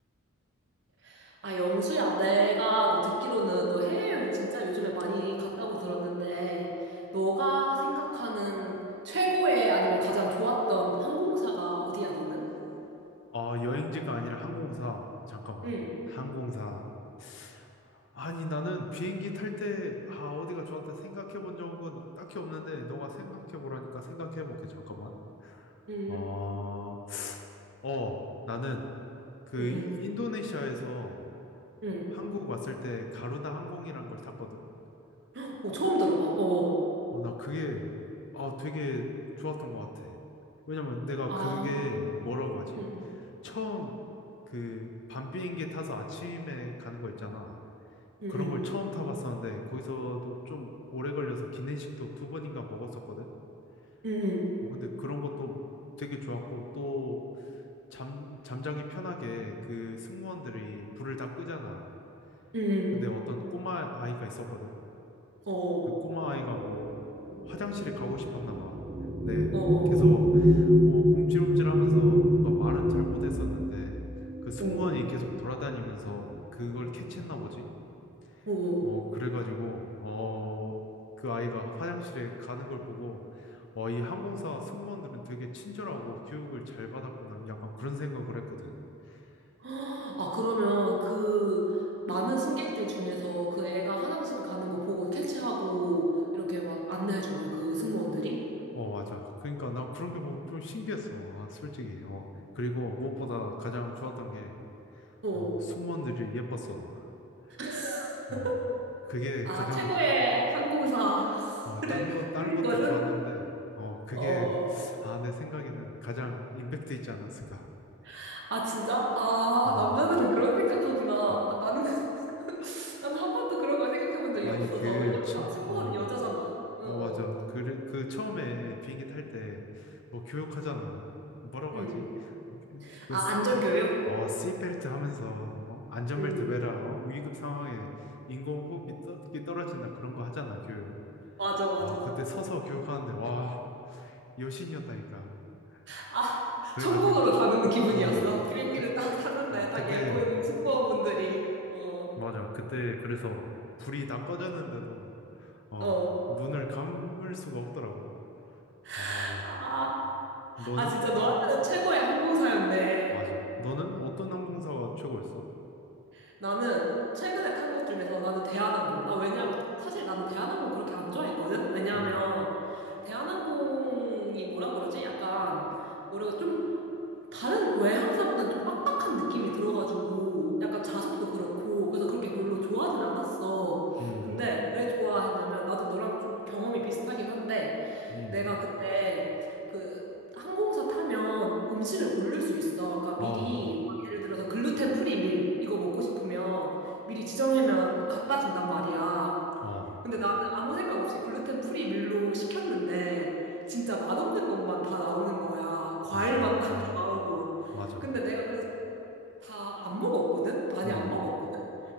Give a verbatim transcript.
아, 영수야, 내가 듣기로는 너 해외여행 진짜 요즘에 많이 갔다고 들었는데, 너가 생각하는 최고의 아니면 가장 좋았던 항공사가 어디야, 너는? 아, 여행지가 아니라 항공사. 잠깐만. 응. 항공사. 아니, 나는 비행기 탈 때, 아, 어디가 좋았다 생각해 본 적은 딱히 없는데, 너가 생각해 보라니까 생각해 볼게. 잠깐만. 응. 어, 어, 나는 그 응. 인도네시아에서 응. 한국 왔을 때 가루나 항공이란 걸 탔거든. 어, 처음 들어봐. 어. 어, 나 그게, 아, 되게 좋았던 것 같아. 왜냐면 내가 그게 아. 뭐라고 하지? 응. 처음 그 밤 비행기 타서 아침에 가는 거 있잖아. 응. 그런 걸 응. 처음 타봤었는데 거기서도 좀 오래 걸려서 기내식도 두 번인가 먹었었거든. 응. 어, 근데 그런 것도 되게 좋았고 또 잠, 잠자기 편하게 그 승무원들이 불을 다 끄잖아. 응. 근데 응. 어떤 꼬마 아이가 있었거든. 그 어. 꼬마 아이가 뭐 화장실에 가고 싶었나 봐. 근데 어. 계속 어, 움찔움찔하면서 뭔가 말은 잘못했었는데 그 어. 승무원이 계속 돌아다니면서 그걸 캐치했나 보지. 어. 어, 어. 그래가지고 어, 그 아이가 화장실에 가는 걸 보고 어, 이 항공사 승무원들은 되게 친절하고 교육을 잘 받았구나. 약간 그런 생각을 했거든. 아, 그러면 그 많은 승객들 중에서 그 애가 화장실 가는 거 보고 캐치하고 이렇게 막 안내해준 거야, 그 승무원들이? 어, 맞아. 그러니까 난 그런 게 보고 좀 신기했어. 아, 솔직히. 어. 그리고 무엇보다 가장 좋았던 게 어, 어. 승무원들이 예뻤어. 어. 그게 아, 가장 최고의 항공사를 어, 다른 것 다른 것도 거는? 좋았는데 어, 그게 어. 아, 내 생각에는 가장 임팩트 있지 않았을까? 아, 진짜? 아, 어. 남자들은 그런 생각하구나. 나- 나는, 난 한 번도 그런 걸 생각해 본 적이 아니 없어서. 그 왜냐면 나 처, 승무원이 어, 여자잖아. 어, 어, 어. 맞아. 그, 그 처음에 비행기 탈 때 뭐 교육하잖아. 뭐라고 하지? 응. 그 아, 시, 안전교육? 어, 시트벨트 하면서 어? 안전벨트 응. 매라. 어? 위급 상황에 인공호흡이 떠, 떨어진다 그런 거 하잖아, 교육. 맞아, 어, 맞아. 그때 서서 교육하는데 와, 여신이었다니까. 천국으로 그래가지고 가는 기분이었어. 어, 그, 비행기를 딱 탔는데 어, 딱 그때 예쁜 승무원분들이. 어. 맞아. 그때 그래서 불이 다 꺼졌는데도 어, 어. 눈을 감을 수가 없더라고. 아, 아, 아, 너는? 진짜 너한테는 최고의 항공사였네. 맞아. 너는 어떤 항공사가 최고였어? 나는 최근에 탄 것 중에서 나는 대한항공. 아, 왜냐면, 사실 나는 대한항공 그렇게 안 좋아했거든? 음, 왜냐하면, 대한항공이 뭐라 그러지? 약간, 뭐라고 좀, 다른 외항사보다는 좀 빡빡한 느낌이 들어가지고, 약간 좌석도 그렇고, 그래서 그렇게 별로 좋아하진 않았어. 음, 근데 왜 좋아했냐면, 나도 너랑 좀 경험이 비슷하긴 한데, 음. 내가 그때 그 항공사 타면 음식을 고를 수 있어. 그러니까 미리 막 어, 예를 들어서 글루텐 프리 밀 이거 먹고 싶으면 미리 지정하면 갖다 준단 말이야. 어, 근데 나는 아무 생각 없이 글루텐 프리 밀로 시켰는데 진짜 맛없는 것만 다 나오는 거야. 과일만 맞아. 딱 나오고. 맞아. 근데 내가 그래서 다 안 먹었거든? 많이 안 음, 먹었거든?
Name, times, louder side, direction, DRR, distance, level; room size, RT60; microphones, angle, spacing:
voice 1, 1.0-8.8 9.0-12.4 15.6-15.9 25.9-26.2 29.6-29.9 31.8-32.1 35.3-36.7 41.3-42.0 42.8-43.0 48.2-48.6 54.0-54.5 62.5-62.9 65.5-65.9 69.5-69.9 74.6-74.9 78.5-78.8 89.6-91.6 92.0-96.0 96.3-98.4 105.2-105.6 107.6-108.6 109.5-112.0 112.3-113.0 114.2-114.7 118.0-122.0 122.3-126.5 126.8-127.2 131.7-132.0 132.8-133.9 136.2-136.4 141.4-142.0 145.9-151.4 151.7-152.1 155.8-156.1 158.8-159.9 160.6-163.2 166.1-166.9 167.1-176.6 177.3-189.2 189.7-190.0 190.3-193.8 194.0-196.7 197.1-199.4 200.0-203.3 203.7-208.6 209.4-211.3, right 1 dB, 55° right, -1 dB, 1.0 m, -29 dB
voice 2, 13.3-15.7 16.1-16.9 17.2-17.7 18.1-25.1 25.4-25.7 26.1-27.4 27.8-28.2 28.5-28.8 29.5-31.3 32.1-34.6 37.1-37.9 38.3-39.1 39.4-40.2 40.7-42.8 43.4-43.9 44.5-47.5 48.3-53.3 54.7-55.6 56.0-57.2 57.9-61.9 62.9-64.7 65.9-66.9 67.4-68.8 69.2-69.6 69.9-74.0 74.4-77.7 78.8-80.8 81.2-88.7 89.1-89.2 98.7-102.3 102.6-104.6 105.3-107.0 108.3-108.5 109.0-109.9 111.6-113.5 113.8-114.5 114.8-117.7 118.2-118.5 119.7-119.9 124.4-126.0 126.8-131.1 131.4-132.1 132.5-133.2 134.1-137.9 138.3-141.0 141.8-143.6 143.9-145.4 145.7-145.8 146.7-147.1 147.9-148.2 149.5-150.2 152.2-153.5 153.8-155.1 155.4-155.9 156.3-158.1 159.0-159.5 160.6-160.9 163.1-165.5 171.9-172.2 184.0-184.3 188.1-188.4 193.2-193.6 199.6-200.0 206.1-207.0 207.7-208.1 210.8-211.2, left 2 dB, 60° left, 5 dB, 0.6 m, -36 dB
sound 1, 66.6-75.5 76.4-76.5 76.9-77.5, equal, 20° right, 0.3 m, -25 dB
6.2 x 6.0 x 4.9 m, 3.0 s
head